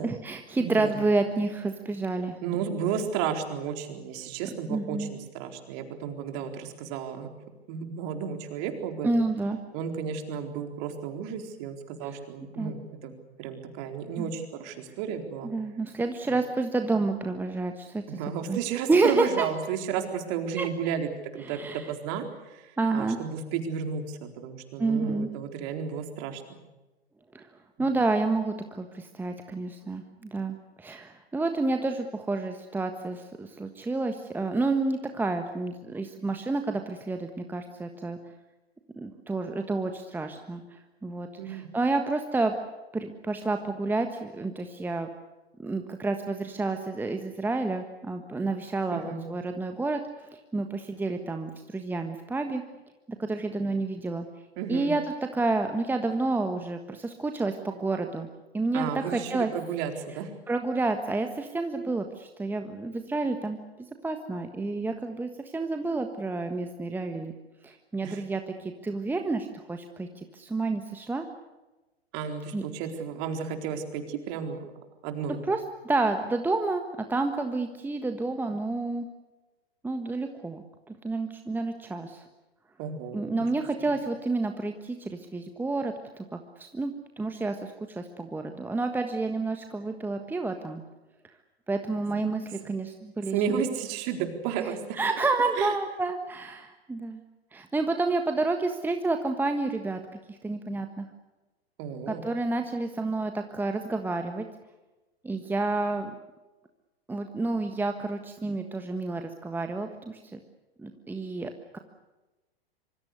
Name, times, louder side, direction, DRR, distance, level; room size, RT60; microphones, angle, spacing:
voice 1, 0.0-2.4 4.7-5.1 9.0-9.6 12.6-12.7 14.2-14.3 15.5-18.2 18.5-18.6 18.9-19.5 20.6-20.7 21.4-21.8 22.8-23.2 24.8-25.3 27.3-27.5 27.8-38.2 39.0-42.6 42.9-45.1 45.6-50.0 50.3-52.6 53.2-54.3 54.7-55.0 55.3-58.3 58.5-59.5 60.5-63.6 64.0-67.3 67.6-70.1 70.3-71.3 72.5-72.6 75.5-75.6 75.8-79.1 79.8-82.2 83.1-90.8 91.7-93.6 95.0-97.2 97.5-100.0 100.3-101.1 102.1-104.5 105.2-106.1 107.1-110.4 110.8-111.8, right 3 dB, 5° right, 6 dB, 1.4 m, -29 dB
voice 2, 0.6-1.1 2.4-7.3 7.7-9.1 9.7-15.5 16.3-16.4 18.1-26.6 27.8-27.9 41.4-41.7 48.9-49.2 54.6-54.9 58.7-60.3 68.0-68.2 72.1-74.6 75.0-75.4 82.8-83.5 93.3-95.0 95.5-95.8 101.8-102.2, right 7 dB, 40° right, 5 dB, 4.2 m, -33 dB
26.0 x 25.0 x 6.8 m, 1.1 s
figure-of-eight pair, 105°, 31 cm